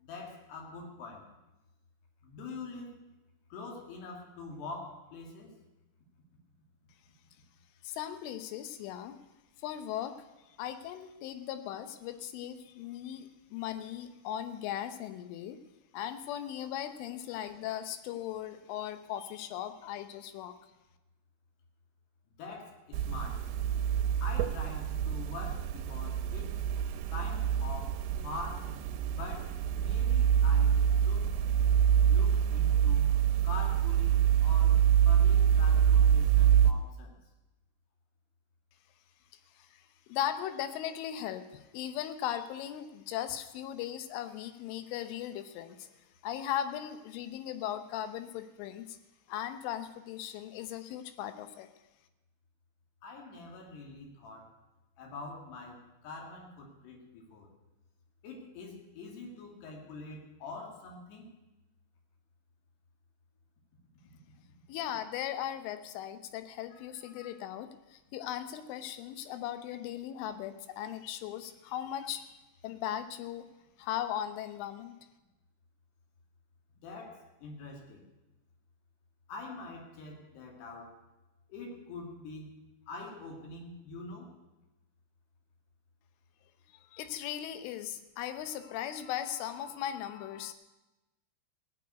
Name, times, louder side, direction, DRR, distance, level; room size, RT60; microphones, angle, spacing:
voice 1, 0.0-1.3 2.2-3.1 3.5-5.5 22.4-23.5 24.2-26.6 27.1-28.0 28.2-28.8 29.1-31.3 32.1-33.1 33.4-37.2 53.0-54.5 55.0-57.5 58.2-61.3 69.7-69.8 76.8-78.0 79.3-81.0 81.5-84.3, left 3 dB, 65° left, 1 dB, 4.1 m, -45 dB
voice 2, 7.8-9.2 9.6-10.2 10.6-15.6 15.9-20.6 39.6-39.7 40.1-45.9 46.2-49.0 49.3-51.7 64.7-72.3 72.6-73.5 73.8-75.0 86.9-90.5, left 11 dB, 85° left, 10 dB, 3.4 m, -38 dB
sound 1, 22.9-36.7, right 9 dB, 80° right, 2.7 m, -26 dB
16.5 x 7.1 x 9.2 m, 1.0 s
omnidirectional pair, 5.6 m